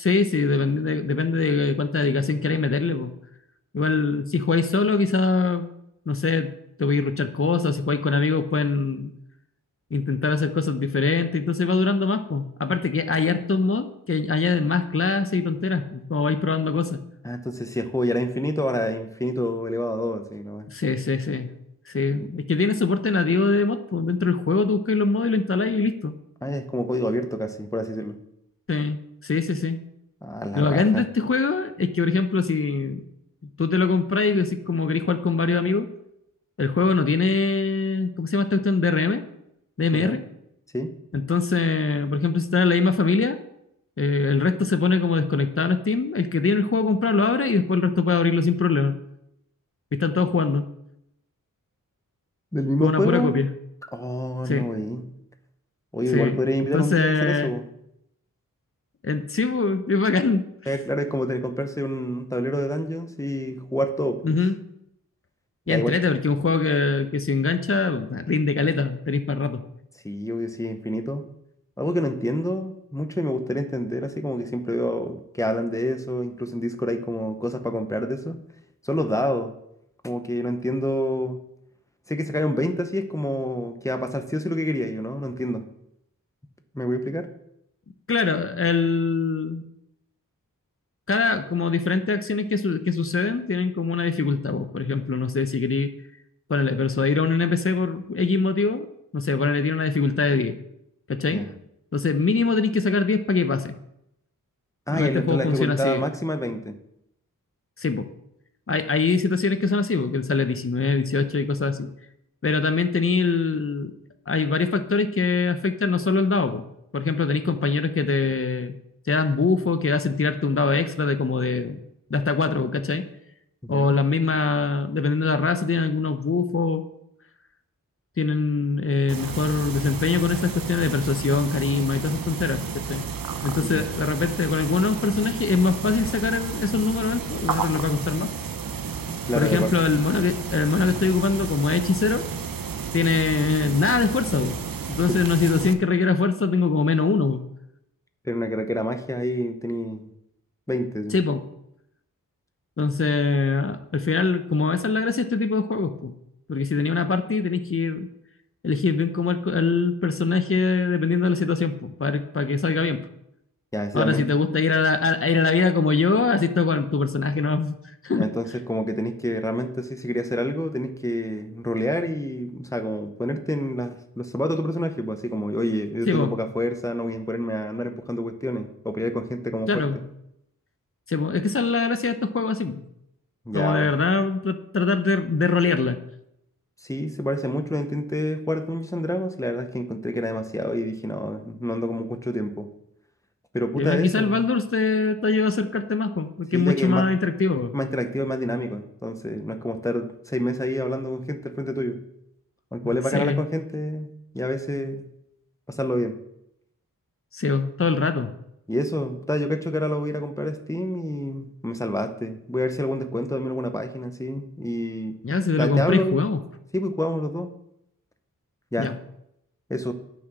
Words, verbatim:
Sí, sí, depende de, depende de cuánta dedicación queráis meterle, po. Igual, si jugáis solo, quizá, no sé, te voy a ruchar cosas, si jugáis con amigos pueden intentar hacer cosas diferentes, entonces va durando más, po. Aparte que hay hartos mods que añaden más clases y tonteras, como vais probando cosas. Ah, entonces si el juego ya era infinito, ahora es infinito elevado a dos, así, ¿no? Sí, sí, sí. Sí, es que tiene soporte nativo de mods, pues dentro del juego tú buscas los mods y lo instaláis y listo. Ah, es como código abierto casi, por así decirlo. Sí, sí, sí, sí. Ah, la Lo bacán de raja. este juego es que, por ejemplo, si tú te lo compras y decís como querés jugar con varios amigos, el juego no tiene, ¿cómo se llama esta cuestión? D R M, ¿Ya? D M R. ¿Sí? Entonces, por ejemplo, si están en la misma familia, eh, el resto se pone como desconectado en Steam, el que tiene el juego comprado lo abre y después el resto puede abrirlo sin problema. Y están todos jugando, ¿Del mismo como una pura juego? copia. Oh, Sí, no, güey. Oye, igual sí. podría invitar a un día a hacer eso, Entonces, po. en- sí, pues, es bacán. Eh, claro, es como tener que comprarse un tablero de Dungeons y jugar todo, pues. Ujú. Y Ya, igual. entrete, porque es un juego que, que si engancha, rinde caleta, tenéis para rato. Sí, obvio, sí, infinito. Algo que no entiendo mucho y me gustaría entender, así como que siempre veo que hablan de eso, incluso en Discord hay como cosas para comprar de eso, son los dados. Como que no entiendo. Sé que sacaron veinte así, es como que va a pasar sí o sí lo que quería yo, ¿no? No entiendo. ¿Me voy a explicar? Claro, el, cada, como diferentes acciones que, su- que suceden tienen como una dificultad, pues. Por ejemplo, no sé, si queréis ponerle persuadir a un N P C por X motivo, no sé, ponerle tiene una dificultad de diez, Ya. ¿cachai? Entonces, mínimo tenéis que sacar diez para que pase. Ah, y Porque este la, juego la funciona dificultad así. máxima es veinte. Sí, pues. Hay, hay situaciones que son así, porque sale diecinueve, dieciocho y cosas así. Pero también tenéis el- hay varios factores que afectan no solo el dado, po. Por ejemplo, tenéis compañeros que te, te dan bufo, que hacen tirarte un dado extra de como de, de hasta cuatro, ¿cachai? O Ya. las mismas, dependiendo de la raza, tienen algunos bufos, tienen eh, mejor desempeño con esas cuestiones de persuasión, carisma y todas esas tonteras, ¿cachai? Ah, ya. Entonces, de repente, con algunos personajes es más fácil sacar esos números altos, y a otros les va a costar más. Por Claro, de ejemplo, el mono que, el mono que estoy ocupando como es hechicero tiene nada de fuerza, po. Entonces, en una situación que requiera fuerza, tengo como menos uno, po. Pero una que era magia ahí tenía veinte, Sí, sí. po. Entonces, al final, como esa es la gracia de este tipo de juegos, po. Porque si tenía una party, tenéis que ir- elegir bien como el, el personaje dependiendo de la situación, po, para, para que salga bien, po. Ya, ese Ahora, si te también. gusta ir a la, a- a ir a la vida como yo, así está con tu personaje, ¿no? Entonces, como que tenéis que realmente, sí, si quería hacer algo, tenéis que rolear y, o sea, como ponerte en las- los zapatos de tu personaje, pues así como, oye, yo Sí, tengo poca po. fuerza, no voy a ponerme a andar empujando cuestiones o pelear con gente como fuerte. Claro. Sí, po. Es que esa es la gracia de estos juegos así, po. Como Ya, de bueno. verdad tra- tratar de, de rolearla. Sí, se parece mucho. Lo intenté jugar Dungeons and Dragons y la verdad es que encontré que era demasiado y dije, no, no ando como mucho tiempo. Pero Y puta ahora quizá el eso, Baldur's te, te ayuda a acercarte más, po, porque es sí, ya que mucho es más más, interactivo, más po. interactivo y más dinámico. Entonces, no es como estar seis meses ahí hablando con gente al frente tuyo. Aunque igual es bacán hablar con Sí, gente y a veces pasarlo bien. sí, po, todo el rato. Y eso, puta, yo cacho que ahora lo voy a ir a comprar a Steam y me salvaste. Voy a ver si hay algún descuento, también alguna página así. Y Ya, si te lo ta- te compré y hablo. jugamos. Sí, pues jugamos los dos. Ya, Ya. eso.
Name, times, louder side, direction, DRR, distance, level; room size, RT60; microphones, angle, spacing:
voice 1, 0.0-3.1 3.7-5.7 6.1-6.5 6.8-9.1 9.9-17.0 20.7-21.5 21.9-26.1 28.7-29.8 30.5-33.0 33.6-35.9 36.6-39.2 39.8-40.2 41.1-43.4 44.0-48.9 49.9-50.7 52.8-53.5 54.5-54.7 56.1-56.3 56.7-57.5 59.0-60.5 64.2-64.6 65.7-69.6 88.1-89.6 91.1-95.9 96.5-98.9 99.1-100.5 101.1-101.4 101.9-103.7 104.9-106.0 107.8-108.1 108.7-111.9 112.4-113.9 114.3-116.6 116.9-118.7 119.1-121.8 122.1-123.0 123.7-126.8 128.2-132.6 132.9-133.0 133.4-138.3 139.3-142.2 142.9-144.6 144.9-147.4 151.1-151.4 152.8-156.1 156.5-158.1 158.6-163.0 163.9-167.8 168.0-168.3 176.1-176.3 179.7-180.0 181.1-182.8 183.5-186.0 193.8-197.7 203.1-203.4 204.8-204.9 207.3-208.3 215.2-216.4 218.8-218.9, left 4 dB, 40° left, 10 dB, 0.8 m, -23 dB
voice 2, 17.2-20.7 22.1-22.3 26.4-28.2 30.2-31.0 39.9-40.2 40.7-40.9 52.5-53.4 53.9-55.1 55.9-57.7 60.7-64.4 65.7-66.0 70.0-71.3 71.8-78.4 78.8-79.5 80.0-81.4 82.1-85.7 86.7-87.3 101.3-101.5 104.9-106.8 123.6-124.0 133.6-133.9 139.1-139.7 140.9-141.0 145.1-145.2 148.2-150.1 150.7-151.2 163.7-164.3 168.1-179.8 183.5-183.9 186.8-192.7 193.5-194.4 196.5-197.2 197.7-202.0 202.7-205.1 205.7-206.2 208.7-215.1 215.6-216.2 216.7-217.5 218.7-218.9 219.7-219.9, equal, 10° left, 7 dB, 0.9 m, -27 dB
sound 1, 129.1-145.7, right 6 dB, 80° right, 0.8 m, -32 dB
9.3 x 6.0 x 6.2 m, 0.80 s
wide cardioid pair, 85°, 34 cm